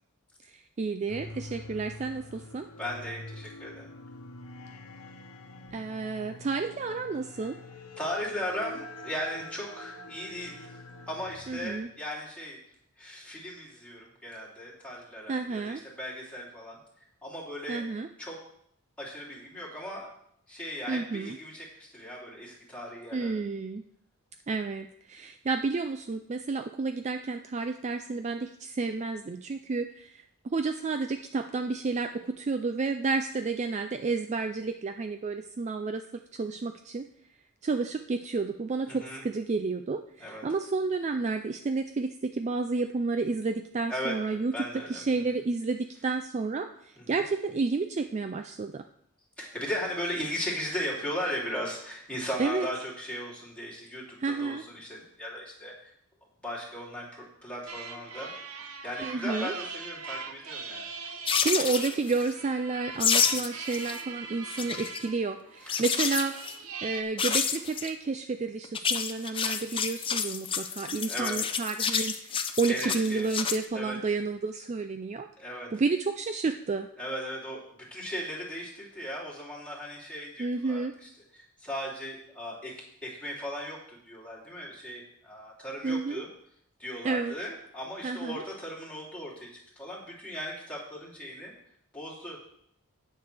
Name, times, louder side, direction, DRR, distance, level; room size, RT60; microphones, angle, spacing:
voice 1, 0.4-2.7 5.7-7.6 11.5-11.9 15.3-15.8 17.7-18.1 20.9-21.4 23.1-23.8 24.5-37.1 37.6-44.5 44.9-48.8 52.4-52.7 54.2-54.6 59.0-59.5 61.1-61.2 61.4-66.4 66.8-75.3 75.7-76.9 80.4-80.9 85.8-86.2 87.0-87.3 88.0-88.4, right 4 dB, 30° right, 8 dB, 0.4 m, -31 dB
sound 1, 1.1-11.8, left 2 dB, 75° left, 1.1 m, -46 dB
voice 2, 2.8-3.9 8.0-10.7 11.1-12.6 13.0-16.8 17.2-17.8 18.2-18.4 19.0-20.1 20.5-23.3 38.9-39.2 40.2-40.4 43.9-44.2 44.5-45.0 47.0-47.2 49.4-55.7 56.4-60.9 63.2-63.4 64.7-64.8 65.7-65.8 71.0-71.3 72.7-73.3 73.7-74.0 75.4-75.7 77.0-77.6 77.9-80.8 81.6-82.7 83.0-86.3 86.8-91.5 91.9-92.4, equal, 5° left, -6 dB, 3.1 m, -37 dB
sound 2, 57.7-67.0, right 5 dB, 70° right, 0.8 m, -41 dB
sound 3, 61.3-62.3 63.0-64.0 64.3-65.0 65.7-66.5 67.2-67.9 68.6-73.6, left 7 dB, 25° left, 0.6 m, -29 dB
17.0 x 6.6 x 3.4 m, 0.69 s
head